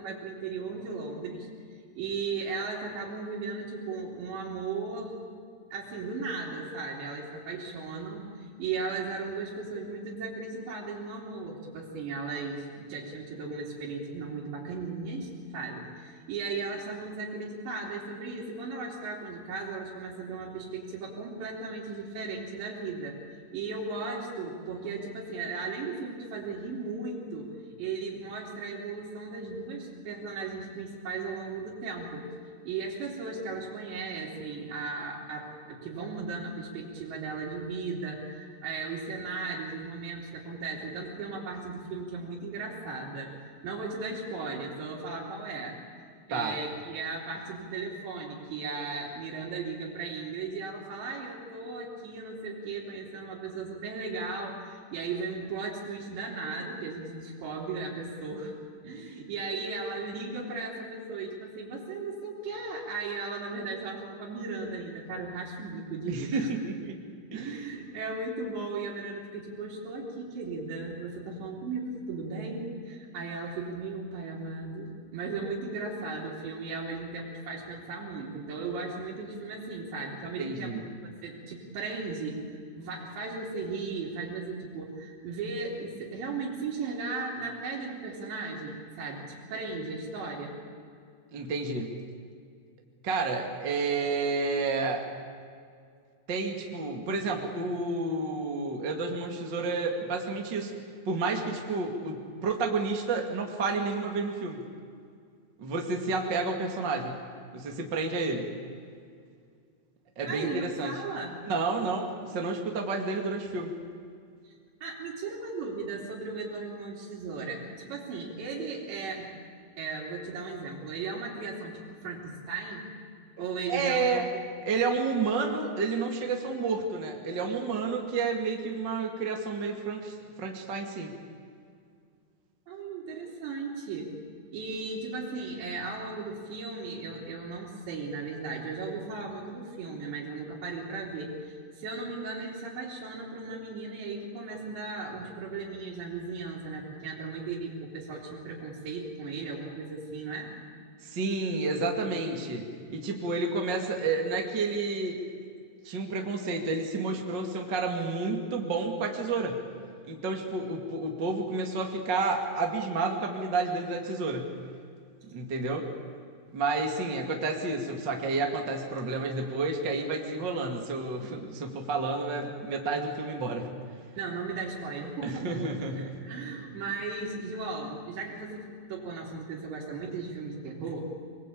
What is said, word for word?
vai pro interior de Londres e elas acabam vivendo, tipo, um amor, assim, do nada, sabe? Elas se apaixonam e elas eram duas pessoas muito desacreditadas no amor. Tipo assim, elas já tinham tido algumas experiências não muito bacaninhas, sabe? E aí elas estavam desacreditadas sobre isso. E quando elas trocam de casa, elas começam a ter uma perspectiva completamente diferente da vida. E eu gosto porque, tipo assim, além do filme de fazer rir muito, ele mostra a evolução das duas personagens principais ao longo do tempo. E as pessoas que elas conhecem, a, a, que vão mudando a perspectiva dela de vida, é, os cenários, os momentos que acontecem. Tanto que tem uma parte do filme que é muito engraçada. Não vou te dar spoiler, só vou falar qual é. Tá. É, que é a parte do telefone, que a Miranda liga pra Ingrid e ela fala, ah, eu tô aqui, não sei o que, conhecendo uma pessoa super legal. E aí vem um plot twist danado, que a gente descobre a pessoa. E aí ela liga pra essa pessoa e tipo assim, você não sei o que é. Aí ela, na verdade, ela fala com a Miranda ainda, cara, eu racho o bico de rir. É muito bom, e a Miranda fica tipo, eu estou aqui, querida, você tá falando comigo, tudo bem? Aí ela fica, meu pai amado. Mas é muito engraçado o filme e ao mesmo tempo te faz pensar muito. Então eu gosto muito de filme assim, sabe? Que ao mesmo tempo você te prende, faz você rir, faz você, tipo, ver, realmente se enxergar na pele do personagem, sabe? Te prende a história. Entendi. Cara, é... tem, tipo, por exemplo, o Edward Mãos de Tesoura é basicamente isso. Por mais que, tipo, o protagonista não fale nenhuma vez no filme, você se apega ao personagem, você se prende a ele. É bem Ai, interessante. Não, não, você não escuta a voz dele durante o filme. Ah, me tira uma dúvida sobre o Edward Mãos de Tesoura. Tipo assim, ele é, é, vou te dar um exemplo, ele é uma criação tipo Frankenstein? Ou ele é, é... ele é um humano, ele não chega a ser um morto, né? Ele é um humano que é meio que uma criação meio Frankenstein, sim. Ah, interessante. E, tipo assim, é, ao longo do filme, eu, eu não sei, na verdade, eu já ouvi falar muito do filme, mas eu nunca parei pra ver. Se eu não me engano, ele se apaixona por uma menina e aí que começa a dar uns probleminhas na vizinhança, né? Porque entra muito ele, o pessoal tinha preconceito com ele, alguma coisa assim, não é? Sim, exatamente. E, tipo, ele começa, não é que ele tinha um preconceito, ele se mostrou ser um cara muito bom com a tesoura. Então, tipo, o, o povo começou a ficar abismado com a habilidade dele da tesoura. Entendeu? Mas, sim, acontece isso. Só que aí acontece problemas depois, que aí vai desenrolando. Se eu, se eu for falando, é metade do filme embora. Não, não me dá spoiler. Mas, João, já que você tocou no assunto que você gosta muito de filmes de terror,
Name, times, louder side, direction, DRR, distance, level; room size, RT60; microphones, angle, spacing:
voice 1, 0.0-1.5 2.0-5.2 5.7-23.2 23.5-32.3 32.6-43.3 43.6-45.8 46.3-58.6 58.8-66.5 67.3-90.6 110.3-111.3 114.4-114.5 114.8-119.3 119.8-122.9 123.4-124.2 132.7-134.2 134.5-150.5 174.2-175.7 175.9-181.0, right 4 dB, 70° right, -7 dB, 5.5 m, -36 dB
voice 2, 66.1-67.0 67.3-67.6 80.4-80.8 91.3-92.0 93.0-95.0 96.3-100.7 101.1-102.2 102.4-104.6 105.6-107.2 107.5-108.5 110.2-110.9 111.4-113.7 123.7-124.3 124.7-131.1 151.0-155.2 155.8-159.6 160.0-164.5 165.2-165.9 166.5-173.7 175.2-176.2, right 3 dB, 35° right, 1 dB, 1.9 m, -30 dB
25.0 x 22.0 x 8.7 m, 2.2 s
omnidirectional pair, 5.3 m